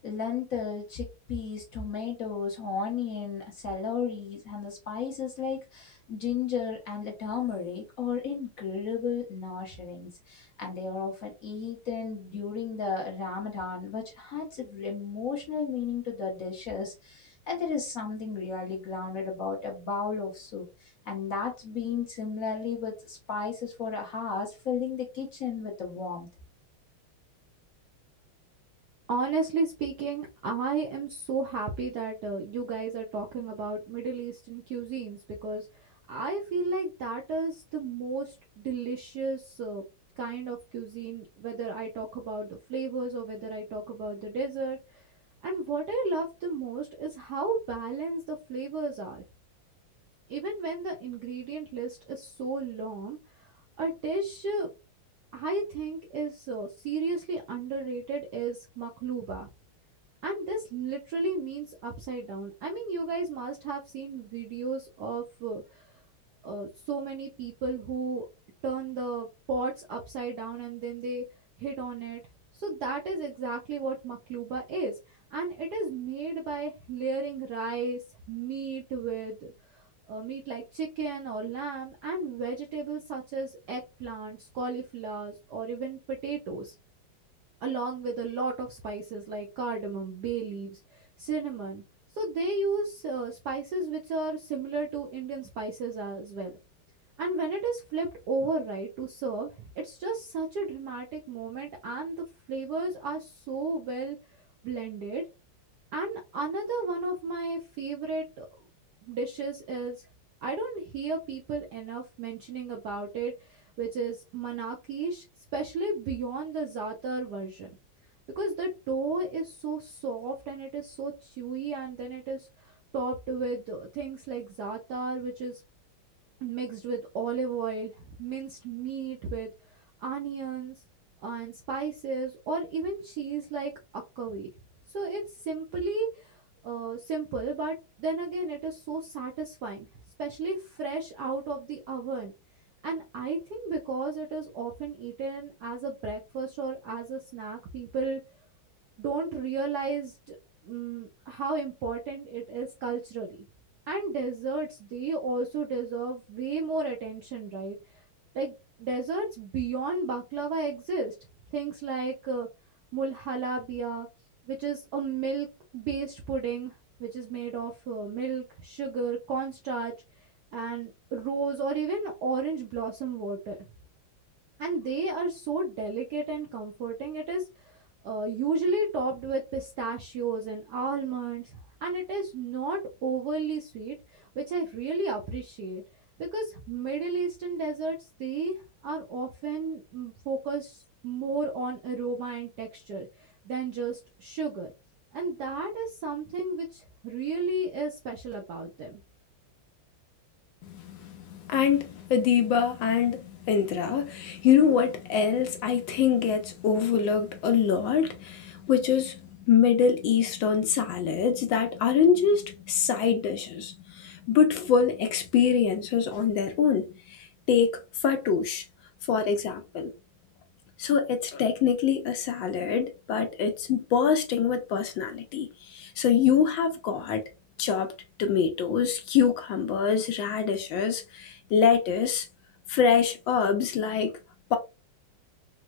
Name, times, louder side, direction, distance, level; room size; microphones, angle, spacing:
voice 1, 0.0-26.3, left 6 dB, 55° left, 1.0 m, -34 dB
voice 2, 29.1-39.8 40.2-45.1 45.4-49.2 50.3-53.5 53.8-54.7 55.3-59.5 60.2-65.9 66.4-68.3 68.6-71.2 71.6-72.2 72.5-78.0 78.3-79.5 80.1-86.7 87.6-91.8 92.1-96.5 97.2-104.2 104.6-105.3 105.9-108.5 109.0-110.1 110.4-115.2 115.5-117.7 118.4-125.6 126.4-129.5 130.0-130.8 131.2-134.5 134.9-136.4 136.6-139.9 140.2-142.3 142.8-148.2 149.0-150.4 150.6-153.4 153.9-158.0 158.3-161.1 161.5-162.5 162.9-164.1 164.4-165.5 165.7-169.9 170.2-173.7 174.6-177.8 178.0-185.8 186.2-194.7 195.1-199.0, right 4 dB, 75° right, 0.9 m, -33 dB
voice 3, 200.6-218.6 219.1-219.9 220.8-227.2 227.6-227.9 228.2-232.3 232.7-234.2 234.5-234.6, left 7 dB, 75° left, 1.3 m, -24 dB
4.4 x 2.0 x 2.3 m
omnidirectional pair, 2.3 m